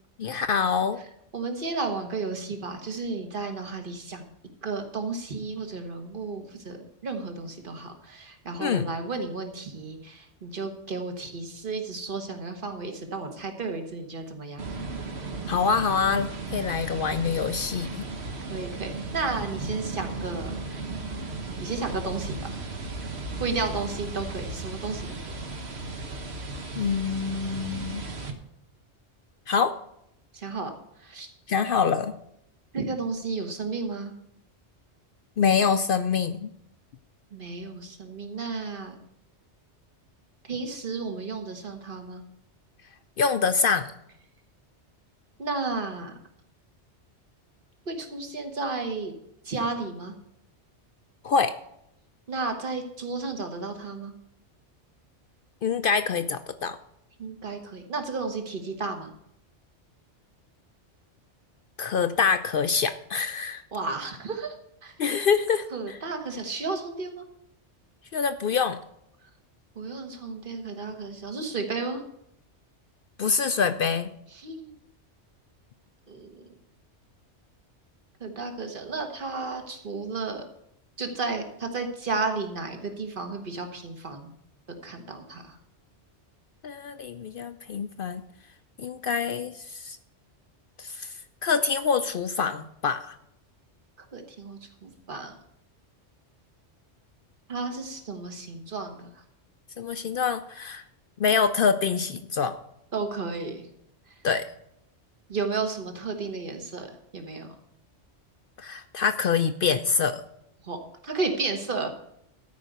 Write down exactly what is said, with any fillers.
你好，我们今天来玩个游戏吧，就是你在脑海里想一个东西或者人物或者任何东西都好，然后我嗯，来问你问题，你就给我提示，一直缩小那个范围，一直到我猜对为止，你觉得怎么样？好啊，好啊，可以来一个玩一个游戏。可以可以，那你先想个，你先想个东西吧，不一定要东西都可以，什么东西都可以。嗯，好，想好了，想好了，那个东西有生命吗？没有生命，没有生命，那平时我们用得上它吗？用得上，那会出现在家里吗？会，那在桌上找得到它吗？应该可以找得到，应该可以。那这个东西体积大吗？可大可小，哇，可大可小，需要充电吗？现在不用，不用充电，可大可小，是水杯吗？不是水杯，可大可小，那它除了就在它在家里哪一个地方会比较频繁的看到它？哪里比较频繁？应该是客厅或厨房吧？客厅或厨房？它是什么形状的？什么形状？没有特定形状，都可以。对，有没有什么特定的颜色？也没有。它可以变色。哦，它可以变色，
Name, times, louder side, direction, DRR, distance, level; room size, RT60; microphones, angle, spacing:
voice 1, 0.2-1.0 8.6-8.9 15.5-18.1 26.8-28.0 29.5-29.7 31.5-32.1 35.4-36.5 43.2-43.9 51.2-51.5 55.6-56.8 61.8-63.6 65.0-66.0 68.1-68.8 73.2-74.1 86.6-88.2 88.8-90.0 90.8-91.1 91.4-93.2 99.8-100.8 101.2-102.6 104.2-104.5 108.6-110.2, left 6 dB, 60° left, 10 dB, 0.7 m, -25 dB
voice 2, 1.3-4.3 4.6-6.8 7.0-14.7 18.5-20.5 21.6-22.4 23.4-25.2 30.3-30.7 31.0-31.3 32.7-34.1 37.3-38.9 40.5-42.2 45.4-46.1 47.9-49.1 49.4-50.1 52.3-54.1 57.2-59.1 63.7-64.5 64.8-64.9 65.7-67.3 69.7-72.0 74.3-74.7 76.1-76.5 78.2-80.4 81.0-84.3 84.8-85.6 94.1-95.4 97.5-99.2 102.9-103.7 105.3-106.9 107.1-107.5 110.6-110.8 111.0-111.9, right 3 dB, 50° right, 5 dB, 1.6 m, -33 dB
on the hill over the city, 14.6-28.3, right 3 dB, 65° right, 1.4 m, -36 dB
sound 1, 17.8-27.3, equal, 90° right, 3.0 m, -44 dB
13.5 x 5.1 x 8.0 m, 0.76 s
omnidirectional pair, 1.2 m